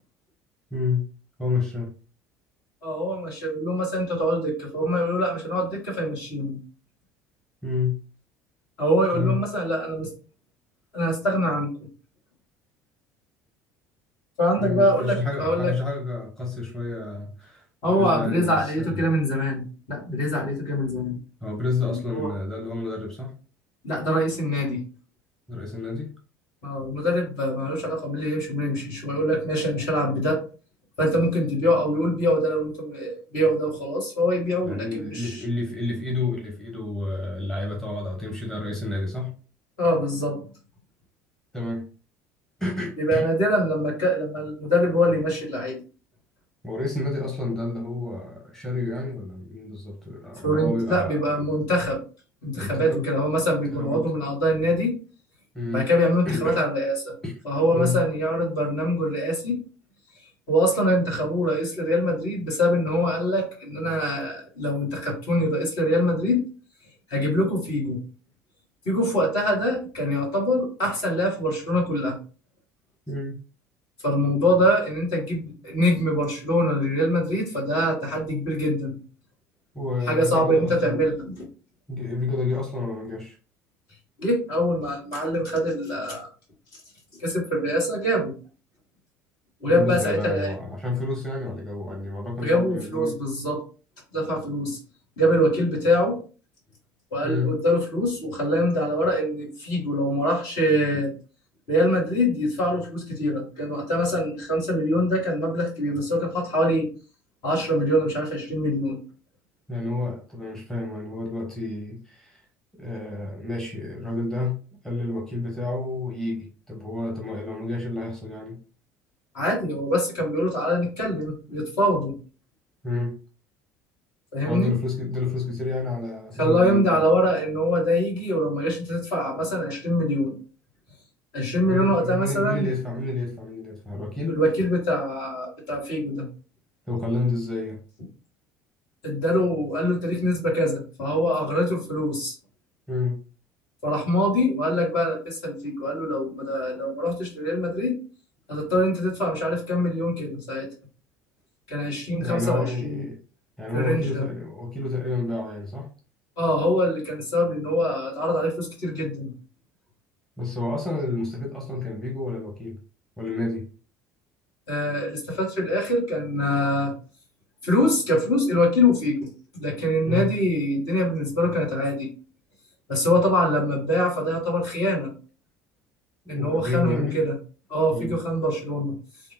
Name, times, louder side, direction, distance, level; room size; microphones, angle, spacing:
voice 1, 0.7-1.1 1.4-1.9 7.6-8.0 9.1-9.4 14.6-17.6 17.9-18.9 21.4-23.3 25.5-26.1 34.6-39.3 41.5-41.8 42.6-43.3 46.6-51.5 52.6-53.0 53.8-54.0 55.5-55.8 56.3-56.6 57.2-57.3 57.7-58.0 73.1-73.4 79.7-81.0 81.9-83.4 89.7-93.2 97.2-97.6 109.7-112.4 112.8-114.6 114.8-118.6 122.8-123.2 124.4-127.0 131.7-134.4 136.9-137.8 142.9-143.2 152.2-153.2 153.6-155.9 160.4-162.8 163.2-163.7 170.1-170.3 176.2-177.2 177.9-178.2, left 3 dB, 5° left, 1.0 m, -29 dB
voice 2, 2.8-6.6 8.8-10.1 10.9-11.7 14.4-15.7 17.8-21.2 21.9-22.3 23.8-24.8 26.6-30.4 31.0-35.4 39.8-40.4 43.0-45.8 50.4-52.0 52.4-54.9 55.7-57.1 57.4-59.6 60.5-66.4 67.1-68.0 68.8-72.2 74.0-79.0 80.1-81.4 84.2-86.3 87.2-88.3 89.6-90.5 92.4-93.6 94.1-94.8 95.2-96.2 97.1-101.1 101.7-106.9 107.4-109.0 119.3-122.1 124.3-124.7 126.4-130.4 131.3-132.7 134.3-136.2 139.0-142.3 143.8-148.0 148.5-150.7 151.7-153.0 153.7-154.3 156.4-159.3 164.7-166.9 167.6-169.3 169.5-172.1 172.9-175.1 176.3-177.3 177.7-178.9, equal, 50° left, 1.8 m, -24 dB
3.4 x 2.5 x 2.8 m
figure-of-eight pair, 60°, 9 cm